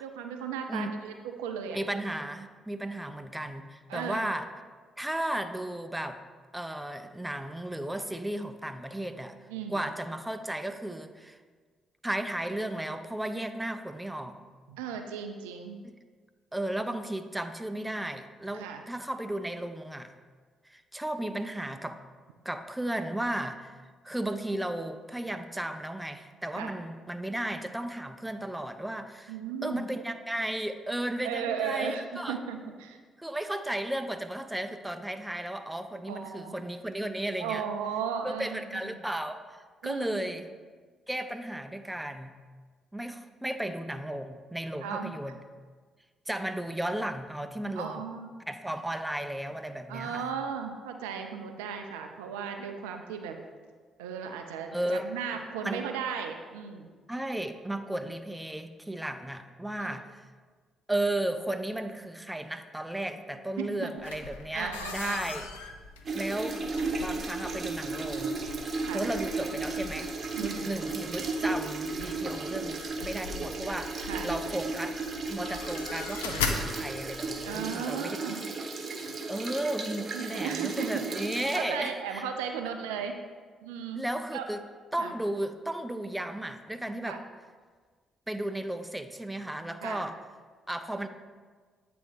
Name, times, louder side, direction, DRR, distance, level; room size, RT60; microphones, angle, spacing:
voice 1, 0.0-1.8 3.9-4.3 9.5-9.9 14.7-15.8 18.5-18.8 26.6-26.7 29.3-29.8 31.2-33.0 36.1-36.6 37.4-38.9 39.8-40.2 44.8-45.1 47.8-48.3 49.9-53.4 54.0-56.9 59.8-59.9 63.6-63.9 64.5-65.3 68.9-69.0 70.3-70.8 74.1-74.3 77.4-78.5 80.1-81.1 81.3-83.2 83.6-84.0 84.3-84.5 85.0-85.1 87.0-87.2 89.8-90.0, right 7 dB, 75° right, 5 dB, 0.4 m, -36 dB
voice 2, 1.7-4.5 5.0-6.2 6.5-9.3 9.7-11.4 12.0-14.4 15.8-15.9 16.5-20.1 20.6-22.0 22.4-29.4 29.6-32.4 33.2-37.6 38.2-40.5 41.1-42.3 42.9-45.4 46.3-48.0 48.5-50.3 54.7-55.8 57.1-60.3 60.9-65.5 66.1-66.6 67.0-68.4 68.9-75.0 75.3-78.4 79.3-82.3 83.9-84.6 84.9-87.2 88.3-90.2 90.7-91.1, right 1 dB, 10° right, 8 dB, 0.4 m, -34 dB
sound 1, 64.0-77.6, left 5 dB, 75° left, 0.4 m, -40 dB
sound 2, 66.1-81.6, right 3 dB, 45° right, 0.7 m, -34 dB
8.4 x 3.4 x 3.4 m, 1.5 s
figure-of-eight pair, 40°, 0 cm